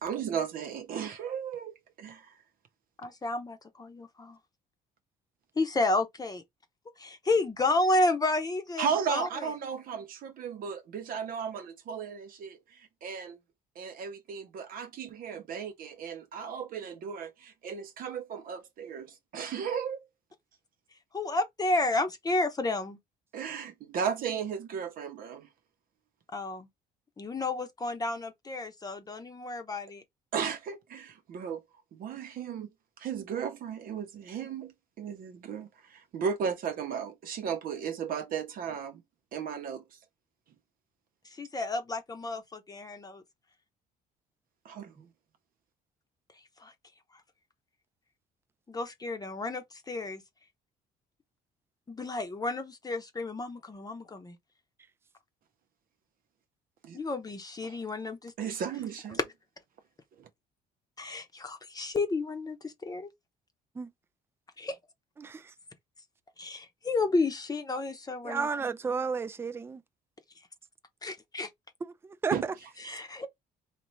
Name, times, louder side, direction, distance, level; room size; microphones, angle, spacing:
voice 1, 0.0-2.3 8.8-13.4 13.8-20.1 23.3-25.5 30.3-31.6 31.9-32.7 33.0-39.0 39.3-39.8 44.6-44.9 56.8-57.0 57.6-57.8 58.4-59.2 60.2-60.3 72.3-73.3, right 7 dB, 60° right, 0.7 m, -35 dB
voice 2, 3.0-4.4 5.6-6.4 7.0-9.5 21.1-23.0 26.3-26.7 27.2-30.0 41.2-43.2 46.6-46.7 48.7-50.2 51.9-54.4 56.9-58.3 61.0-63.1 64.6-64.8 66.4-68.5 71.0-71.5 72.8-73.3, left 2 dB, 20° left, 0.9 m, -31 dB
voice 3, 68.2-69.8 72.0-72.3, right 5 dB, 15° right, 0.4 m, -32 dB
4.1 x 2.8 x 3.1 m
cardioid pair, 110°, 17 cm